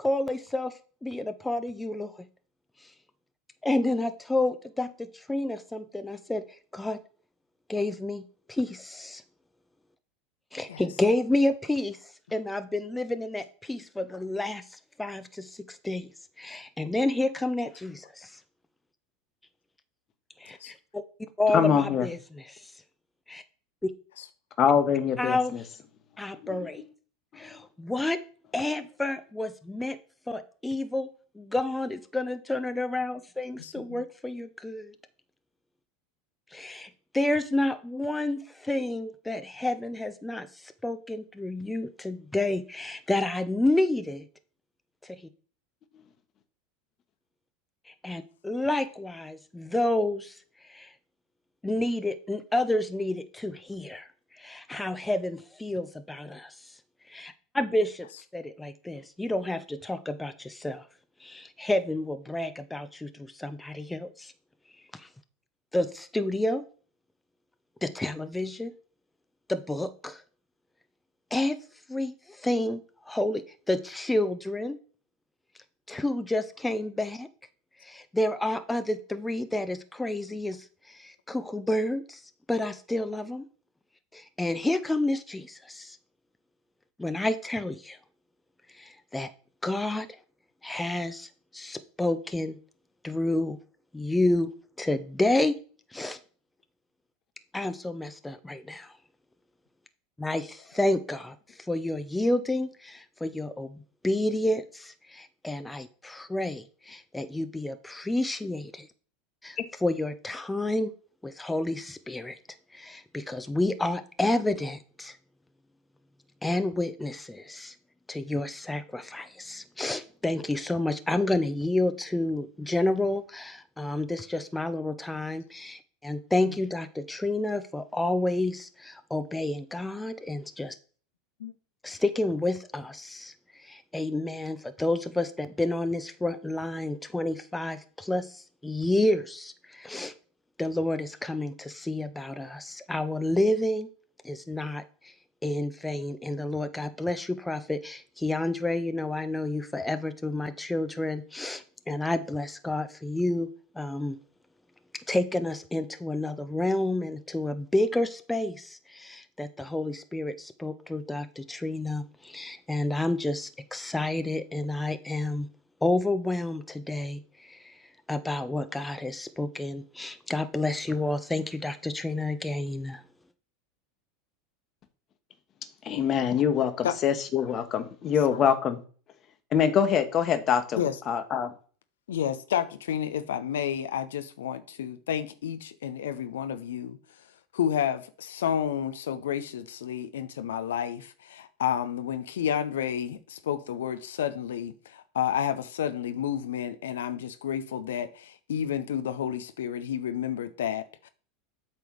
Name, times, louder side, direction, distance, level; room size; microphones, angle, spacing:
voice 1, 0.0-2.1 3.6-6.4 6.7-7.0 7.7-9.2 10.5-12.0 12.3-14.6 15.0-16.1 16.4-18.3 20.4-21.0 21.4-22.7 23.3-23.4 23.8-23.9 25.2-25.5 26.2-26.8 27.4-28.2 28.5-30.0 30.3-31.1 31.3-34.9 36.5-40.5 40.8-44.3 45.0-45.2 48.0-50.4 50.7-50.9 51.6-54.1 54.4-56.5 57.1-58.1 58.3-60.8 61.2-64.3 64.9-65.1 65.7-66.6 67.8-68.7 69.5-70.2 71.3-71.6 71.9-74.8 75.9-77.3 77.8-82.2 82.5-83.5 84.1-86.0 87.0-88.0 88.7-89.3 89.6-90.1 90.6-92.6 93.0-93.6 93.9-94.5 94.8-95.6 95.9-96.2 97.5-98.9 100.2-101.3 101.7-108.9 109.4-110.9 111.2-112.4 112.7-115.2 116.4-117.7 118.1-130.8 131.8-133.3 133.6-140.1 140.6-143.9 144.2-145.1 145.4-154.2 155.1-165.5 165.8-167.8 168.1-173.0, left 2 dB, 10° left, 0.7 m, -30 dB
voice 2, 21.5-22.0 24.6-25.6 26.4-26.6 175.9-178.8 179.5-180.8 181.1-181.5, left 8 dB, 40° left, 1.2 m, -24 dB
voice 3, 33.6-34.0 131.4-131.5 176.8-177.0 178.3-178.5 180.7-181.0 182.1-187.0 187.5-201.1, left 9 dB, 85° left, 0.5 m, -31 dB
8.1 x 3.4 x 6.2 m
hypercardioid pair, 100°, 0 cm